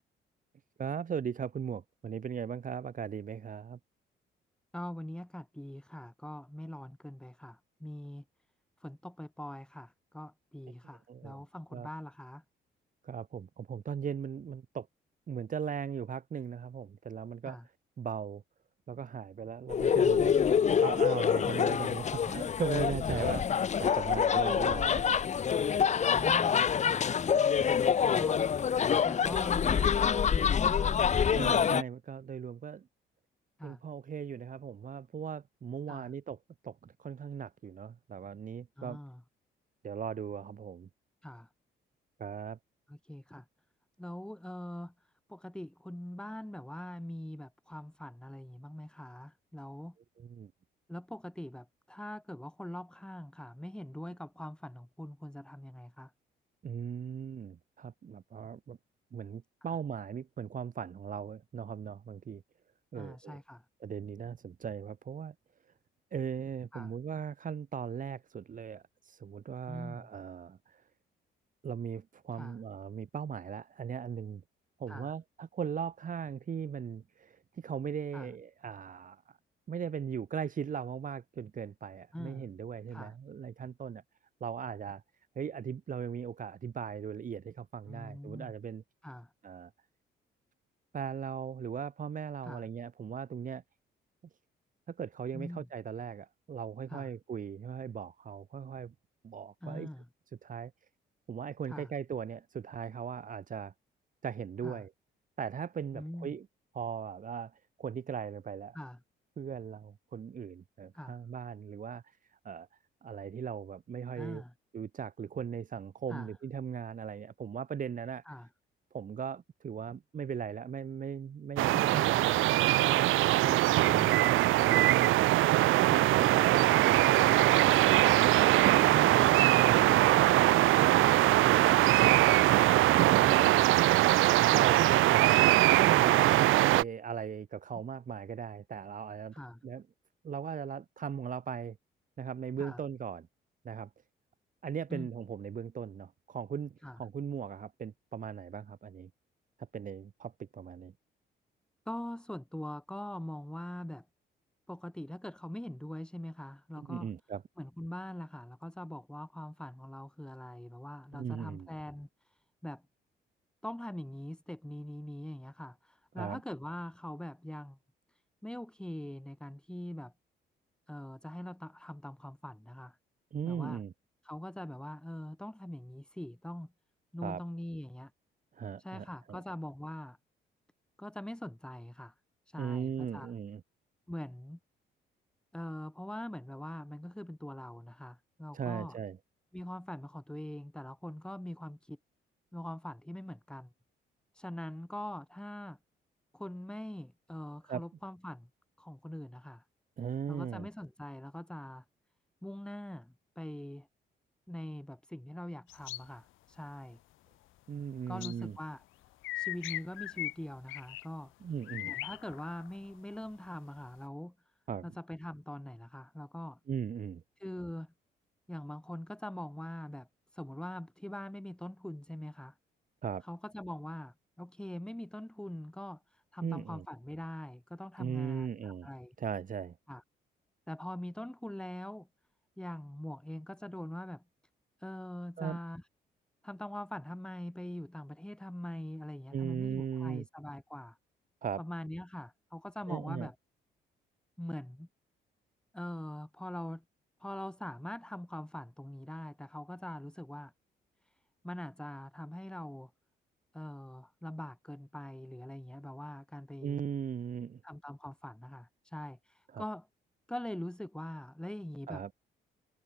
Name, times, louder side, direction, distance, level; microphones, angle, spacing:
voice 1, 0.8-3.8 11.1-11.4 11.7-11.9 13.0-14.9 15.3-17.6 18.0-18.4 18.9-20.4 20.8-25.3 27.3-27.7 31.3-32.9 33.6-36.4 36.6-39.0 39.8-40.9 42.2-42.6 50.2-50.5 56.6-58.8 59.1-62.4 62.9-63.4 63.8-65.3 66.1-70.8 71.6-74.4 74.8-79.4 79.7-84.0 84.4-85.0 85.4-88.8 89.4-89.7 90.9-93.6 94.9-98.9 99.2-99.9 100.4-100.7 101.3-103.7 104.2-104.9 105.4-106.5 106.7-107.5 107.8-108.8 109.4-112.2 112.4-112.7 113.0-114.4 114.7-118.2 118.9-125.2 125.9-128.6 128.9-130.2 130.6-132.6 133.1-133.4 134.4-135.5 135.7-139.3 139.6-139.8 140.2-141.8 142.2-143.3 143.6-143.9 144.6-149.1 149.6-150.9 156.8-157.4 161.1-161.7 166.2-166.4 173.3-173.9 177.2-177.4 178.5-179.4 182.6-183.6 188.5-189.2 197.7-197.8 200.0-200.7 207.7-208.5 211.4-212.0 214.7-214.9 216.7-217.2 223.0-223.2 226.4-226.9 228.0-228.9 229.2-229.8 235.4-235.6 239.3-240.3 241.4-241.6 242.9-243.3 256.6-257.6 259.5-259.6 261.9-262.1, right 7 dB, 40° right, 1.0 m, -38 dB
voice 2, 4.7-8.2 8.8-12.4 17.5-17.7 20.2-20.6 23.1-23.4 26.1-27.1 28.1-28.4 29.0-31.3 33.6-33.8 35.9-36.1 38.8-39.2 41.2-41.5 42.9-43.5 44.0-50.0 50.9-56.1 63.0-63.7 66.7-66.9 69.7-70.1 72.3-72.6 74.9-75.1 78.1-78.3 82.1-82.5 82.9-83.2 87.9-88.5 89.0-89.3 92.4-92.7 95.3-95.7 96.9-97.1 99.6-100.1 101.7-101.9 104.6-104.8 105.9-106.3 108.7-109.0 110.9-111.2 114.2-114.5 116.1-116.3 118.3-118.5 121.7-122.0 123.8-124.2 125.8-126.1 128.7-129.2 130.4-130.6 133.4-133.7 139.3-139.6 142.6-142.8 144.9-145.1 146.8-147.0 151.9-154.1 154.7-157.1 157.6-162.8 163.6-167.8 168.1-170.1 170.9-173.0 173.4-173.8 174.2-176.7 177.1-178.1 178.8-180.2 181.0-182.1 182.5-183.3 184.1-184.6 185.5-189.0 189.5-192.0 192.5-193.7 194.3-195.8 196.3-198.5 198.8-199.6 200.3-201.8 202.4-203.9 204.5-207.0 208.1-208.8 209.3-211.3 211.8-214.3 214.8-216.6 217.4-217.9 218.5-222.5 223.2-229.1 229.9-230.0 230.7-232.1 232.6-234.2 234.8-235.8 236.4-241.0 241.6-243.3 244.4-244.9 245.7-246.8 247.2-250.5 251.4-252.9 253.5-256.8 257.6-259.9 260.3-262.0, left 1 dB, 5° left, 3.7 m, -43 dB
sound 1, 19.7-31.8, left 7 dB, 35° left, 0.6 m, -26 dB
sound 2, 121.6-136.8, right 17 dB, 85° right, 0.7 m, -22 dB
sound 3, 205.7-206.0 208.2-208.3 209.2-210.3 210.7-211.1 211.6-212.7, left 16 dB, 85° left, 0.8 m, -38 dB
cardioid pair, 90°, 20 cm